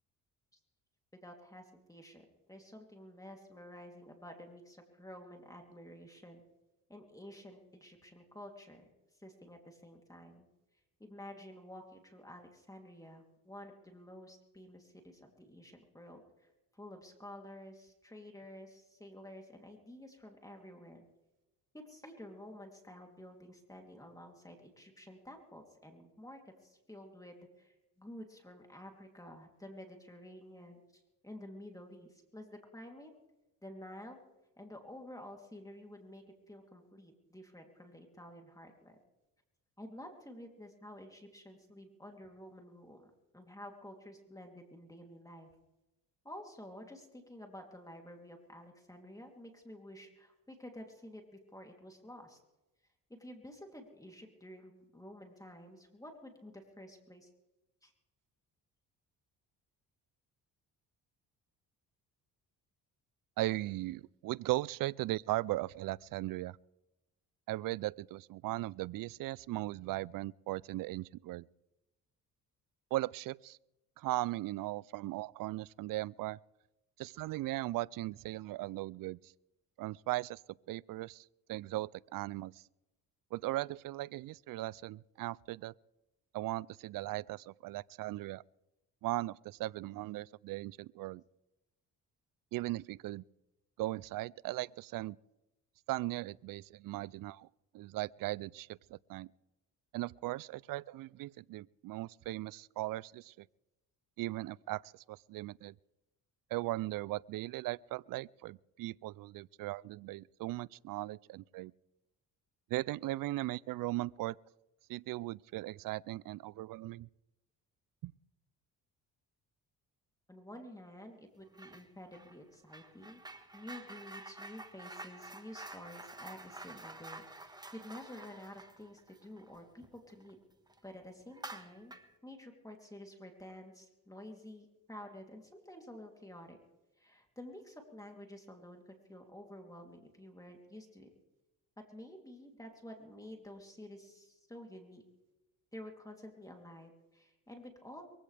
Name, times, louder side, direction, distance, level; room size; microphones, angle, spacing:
voice 1, 1.2-6.4 6.9-8.9 9.2-10.5 11.0-21.0 21.7-33.1 33.6-34.2 34.6-39.0 39.8-45.5 46.2-52.4 53.1-57.3 57.8-57.9 96.9-97.0 120.3-123.2 123.5-130.4 130.8-131.9 132.2-136.6 137.0-141.1 141.8-145.0 145.7-148.0, left 1 dB, 10° left, 3.1 m, -51 dB
voice 2, 63.4-66.6 67.5-71.4 72.9-73.6 74.0-76.4 77.0-79.2 79.8-80.4 80.7-82.5 83.3-85.7 86.3-88.4 89.0-91.2 92.5-93.2 93.8-95.2 95.9-97.5 97.7-99.3 99.9-103.5 104.2-105.8 106.5-111.7 112.7-114.4 114.9-117.1 118.0-118.1, right 17 dB, 65° right, 0.5 m, -38 dB
sound 1, 121.5-121.9 122.1-130.3 130.7-130.8 131.3-132.2, right 2 dB, 10° right, 1.5 m, -49 dB
23.0 x 16.0 x 3.4 m
cardioid pair, 75°, 37 cm